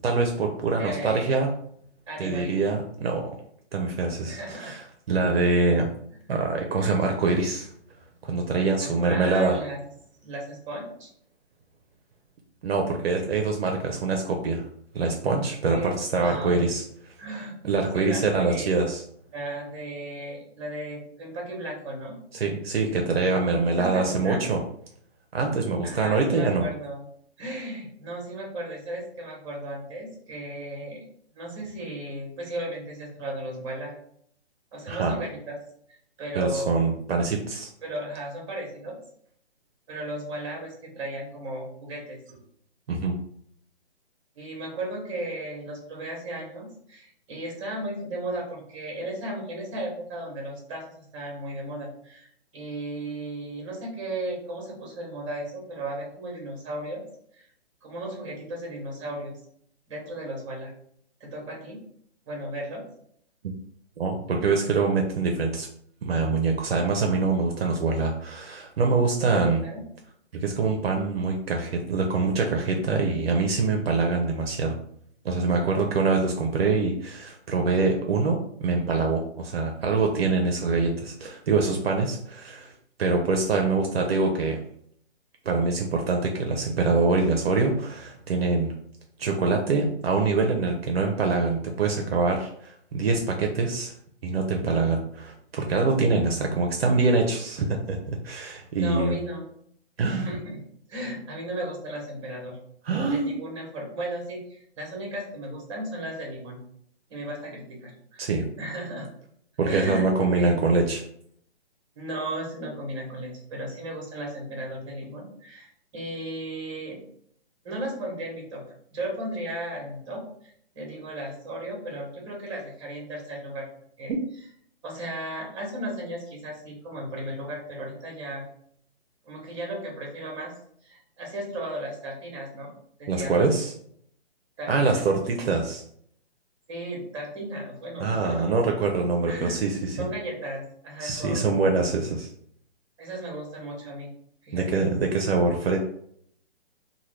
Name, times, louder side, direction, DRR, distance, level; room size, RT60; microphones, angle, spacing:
voice 1, 0.0-1.5 2.2-3.3 3.7-5.9 6.3-7.7 8.2-9.6 12.6-14.7 14.9-17.1 17.6-19.0 22.3-24.6 25.3-26.7 34.9-35.1 36.3-37.7 42.9-43.1 64.0-65.7 66.0-69.6 70.4-74.8 75.2-82.7 83.0-84.6 85.5-88.7 89.2-93.9 94.2-99.2 100.0-100.3 102.9-103.4 108.2-108.4 109.6-111.0 133.1-133.7 134.7-135.8 138.0-140.1 141.0-142.3 144.5-145.8, right 3 dB, 65° right, 2 dB, 0.6 m, -24 dB
voice 2, 0.8-1.4 2.1-2.6 4.3-4.7 8.8-9.8 10.2-11.1 15.6-16.0 16.2-16.5 17.2-17.6 17.9-18.7 19.3-22.2 23.8-24.4 25.8-27.0 27.4-31.0 31.3-33.9 34.7-35.6 35.9-36.8 37.8-39.0 39.9-42.4 44.4-57.0 57.3-57.5 57.8-59.3 59.9-60.7 61.2-61.8 62.3-62.8 69.2-69.8 75.6-75.8 94.7-94.9 98.8-99.4 100.0-100.6 100.9-102.6 103.1-106.6 107.1-108.3 108.6-109.1 109.6-110.1 110.4-110.6 112.0-117.0 117.6-118.6 118.9-120.2 120.7-123.7 124.0-124.1 124.8-128.4 129.2-130.5 130.8-132.7 133.0-133.5 134.6-135.0 136.7-138.5 139.2-139.6 140.0-141.6 143.0-144.1 144.4-144.8, right 1 dB, 30° right, 0 dB, 1.1 m, -35 dB
3.0 x 2.2 x 3.2 m, 0.66 s
hypercardioid pair, 155°, 32 cm